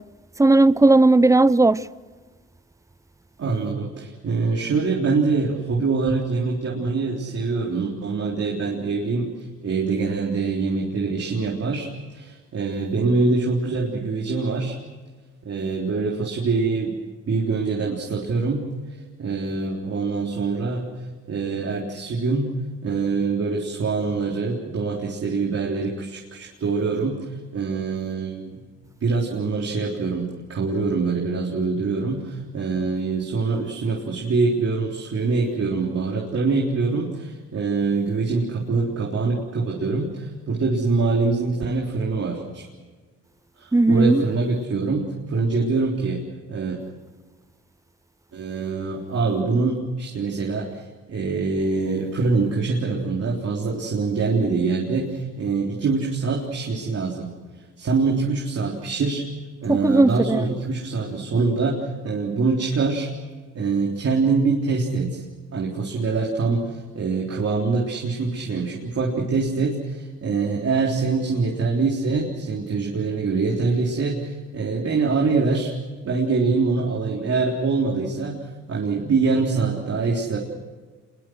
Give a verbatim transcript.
Sanırım kullanımı biraz zor. Anladım. Eee, şöyle, ben de hobi olarak yemek yapmayı seviyorum. Normalde ben evliyim. Evde genelde yemekleri eşim yapar. Eee, benim evde çok güzel bir güvecim var. Eee, böyle fasulyeyi bir gün önceden ıslatıyorum. Eee, ondan sonra eee, ertesi gün eee, böyle soğanları, domatesleri, biberleri küçük küçük doğruyorum. Eee, Biraz onları şey yapıyorum, kavuruyorum böyle biraz öldürüyorum. Eee, sonra üstüne fasulye ekliyorum, suyunu ekliyorum, baharatlarını ekliyorum. Eee güvecin kapı, kapağını kapatıyorum. Burada bizim mahallemizin bir tane fırını var. Hı Oraya hı. fırına götürüyorum. Fırıncıya diyorum ki eee ee, abi bunun işte mesela ee, fırının köşe tarafında fazla ısının gelmediği yerde ee, iki buçuk saat pişmesi lazım. Sen bunu iki buçuk saat pişir. Ee, Çok uzun Daha sonra süre. iki buçuk saatin sonunda ee, bunu çıkar. Ee, kendin bir test et. Hani fasulyeler tam ee, kıvamında pişmiş mi pişmemiş mi? Ufak bir test et. Ee, eğer senin için yeterliyse, senin tecrübelerine göre yeterliyse ee, beni araya ver. Ben geleyim onu alayım. Eğer olmadıysa hani bir yarım saat daha ekstra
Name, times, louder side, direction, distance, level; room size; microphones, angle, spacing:
voice 1, 0.4-1.8 43.7-44.2 59.7-60.6, right 2 dB, 10° right, 0.6 m, -16 dB
voice 2, 3.4-9.3 9.6-14.8 15.4-17.0 17.3-18.6 19.2-20.9 21.3-22.4 22.8-28.6 29.0-42.7 43.6-46.2 46.5-46.8 48.3-57.3 57.8-59.2 59.6-63.1 63.5-65.2 65.5-75.7 76.0-78.4 78.7-80.4, right 4 dB, 50° right, 3.8 m, -24 dB
26.5 x 22.5 x 6.3 m
cardioid pair, 90°, 30 cm